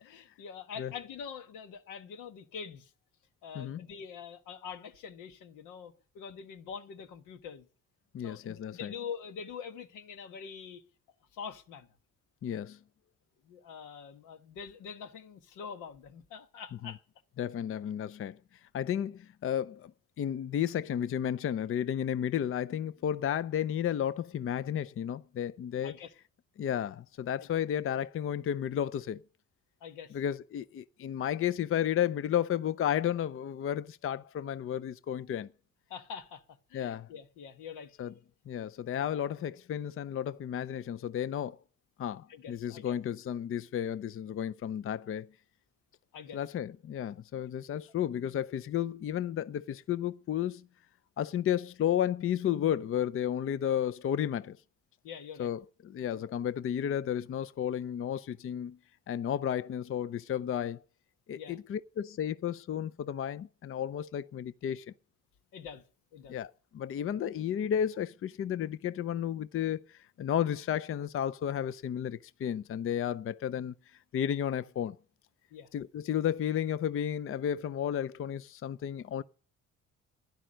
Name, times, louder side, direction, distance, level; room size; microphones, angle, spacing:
voice 1, 0.0-2.9 3.4-7.7 8.2-10.8 11.3-11.9 13.4-17.0 25.8-26.1 29.8-30.2 35.9-36.4 36.7-37.9 42.3-43.0 46.1-46.4 47.5-47.6 55.0-55.5 56.2-56.3 61.3-61.6 65.5-65.8 66.1-66.4 75.5-75.7, left 6 dB, 80° left, 1.4 m, -44 dB
voice 2, 8.1-8.9 12.4-12.8 16.8-16.9 17.4-18.4 18.7-19.9 20.2-25.9 26.6-29.2 30.1-35.5 36.7-37.1 38.0-38.1 38.5-41.6 42.0-45.3 46.3-50.7 51.2-54.6 55.4-58.8 59.1-60.8 61.3-64.9 66.3-75.0 75.7-79.2, left 10 dB, 45° left, 0.5 m, -33 dB
12.0 x 10.5 x 6.4 m
supercardioid pair, 75°, 31 cm